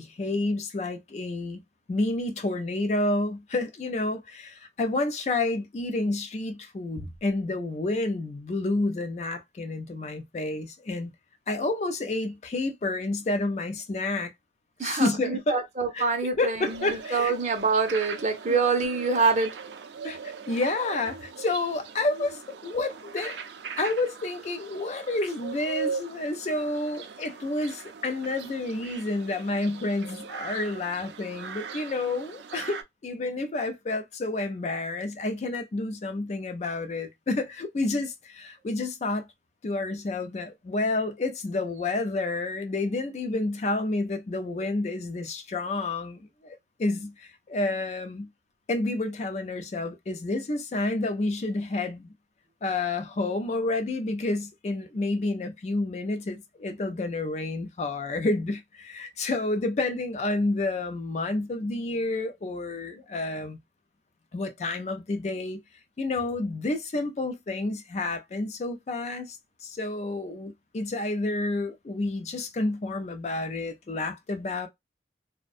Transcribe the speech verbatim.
behaves like a mini tornado. you know, I once tried eating street food and the wind blew the napkin into my face and I almost ate paper instead of my snack. That's a funny thing. You told me about it. Like, really, you had it. Yeah. So I was what the I was thinking, what is this? So it was another reason that my friends are laughing. But you know, even if I felt so embarrassed, I cannot do something about it. we just we just thought to ourselves that well, it's the weather. They didn't even tell me that the wind is this strong. Is um and we were telling ourselves, is this a sign that we should head uh home already because in maybe in a few minutes it's it'll gonna rain hard. So depending on the month of the year or um what time of the day, you know, these simple things happen so fast. So it's either we just conform about it, laughed about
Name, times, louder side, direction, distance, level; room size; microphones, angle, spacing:
voice 1, 0.0-1.6 1.9-11.1 11.5-14.3 14.8-15.6 15.9-16.1 16.4-17.3 18.5-18.6 20.0-23.4 23.8-39.3 39.6-48.3 48.7-52.1 52.6-63.6 64.3-65.6 66.0-69.4 69.6-74.7, left 2 dB, 40° left, 0.4 m, -29 dB
voice 2, 14.8-19.5, right 4 dB, 40° right, 0.6 m, -25 dB
sound 1, 16.6-32.8, right 5 dB, 85° right, 0.4 m, -40 dB
2.5 x 2.1 x 2.3 m
head